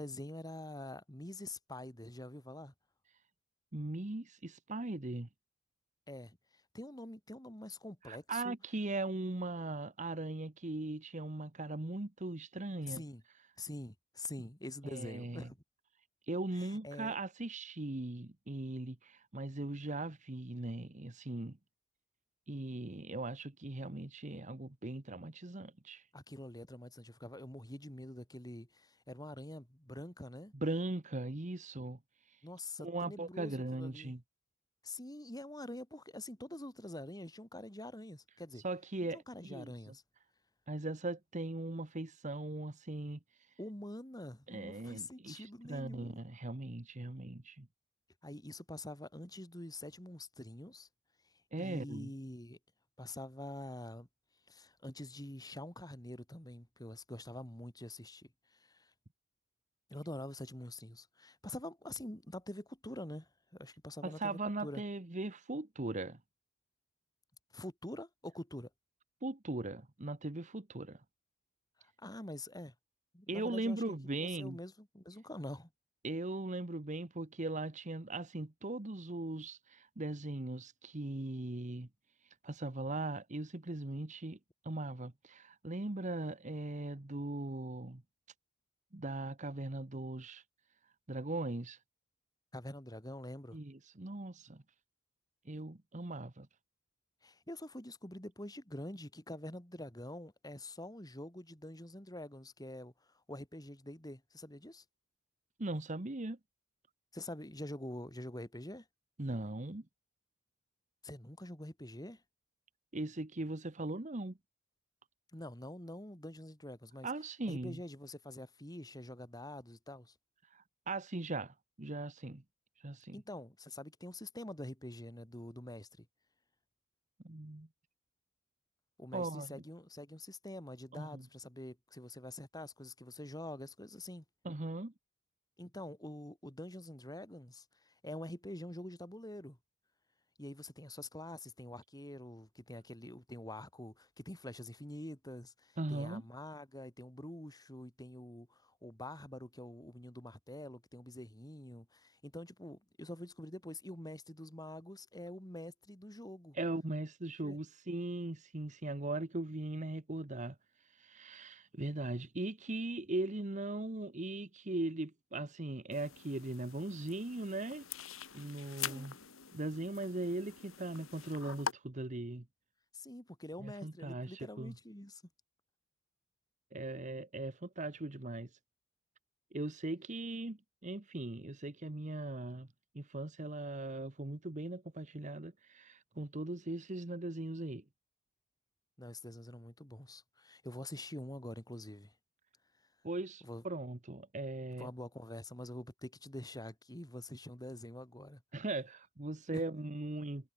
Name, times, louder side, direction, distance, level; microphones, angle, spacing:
voice 1, 0.0-2.7 6.1-8.5 12.9-13.2 13.6-15.6 16.5-17.2 26.1-30.5 32.4-34.1 34.8-38.6 39.0-40.0 43.6-46.2 48.2-50.9 51.2-52.6 53.0-54.1 54.5-58.9 59.9-64.8 67.5-68.7 71.8-72.7 73.1-75.7 92.5-93.6 97.2-104.8 107.1-108.9 111.0-112.2 115.3-117.1 117.5-120.1 123.1-126.1 129.0-134.2 135.6-139.6 140.4-156.6 157.4-157.6 168.8-169.1 172.9-175.2 189.0-192.1 193.4-193.6 194.8-198.4 199.5-199.6, left 1 dB, 15° left, 3.0 m, -46 dB
voice 2, 3.7-5.3 8.0-13.0 14.8-15.5 16.3-21.6 22.5-26.0 30.5-32.0 32.3-32.4 32.8-34.2 38.6-39.7 40.7-43.2 44.5-47.7 51.5-52.1 64.0-66.2 69.2-71.0 73.3-74.6 76.0-81.9 82.4-84.4 84.6-88.0 88.9-90.4 91.1-91.8 93.5-94.6 95.5-96.5 105.6-106.4 109.2-109.8 112.9-114.4 117.0-117.8 120.5-122.4 122.8-123.2 127.2-127.7 129.1-129.6 130.9-131.2 134.4-134.9 145.8-146.2 156.5-160.6 160.9-167.8 168.3-169.1 169.5-172.4 173.6-174.7 176.7-178.5 179.5-182.7 182.9-187.8 193.0-194.9 198.5-200.5, right 2 dB, 35° right, 1.1 m, -39 dB
sound 1, 165.9-171.7, left 7 dB, 65° left, 3.1 m, -45 dB
head